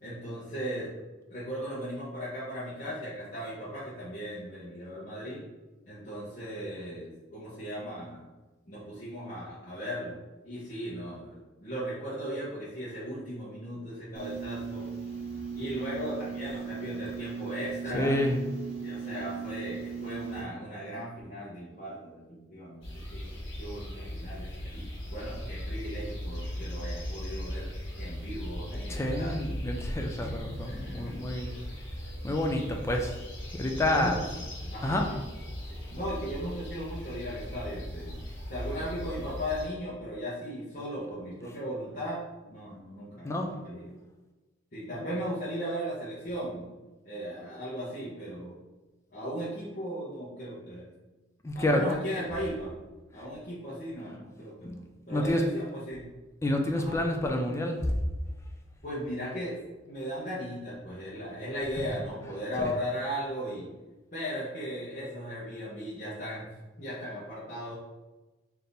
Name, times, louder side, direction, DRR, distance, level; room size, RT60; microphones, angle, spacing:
voice 1, 0.0-0.9 1.3-5.4 5.9-8.2 8.7-14.9 15.5-18.1 18.8-23.3 23.6-27.7 28.0-29.5 30.5-31.2 33.8-34.2 34.7-35.0 35.9-38.2 38.5-44.0 44.7-46.8 47.0-48.6 49.1-50.9 51.5-52.7 53.1-56.0 56.7-57.0 58.8-59.6 59.9-63.7 64.1-66.5 66.8-67.7, equal, 40° left, -10 dB, 0.9 m, -37 dB
sound 1, 14.1-20.4, right 5 dB, 30° right, 0.9 m, -38 dB
voice 2, 17.9-18.4 28.9-31.6 32.2-33.2 33.5-34.1 34.8-35.0 43.2-43.5 51.4-51.8 54.7-54.8 55.1-55.4 56.4-57.9, left 1 dB, 15° left, 2 dB, 0.4 m, -28 dB
sound 2, 22.8-39.7, equal, 80° left, 1.4 m, -38 dB
3.4 x 2.8 x 4.0 m, 1.1 s
head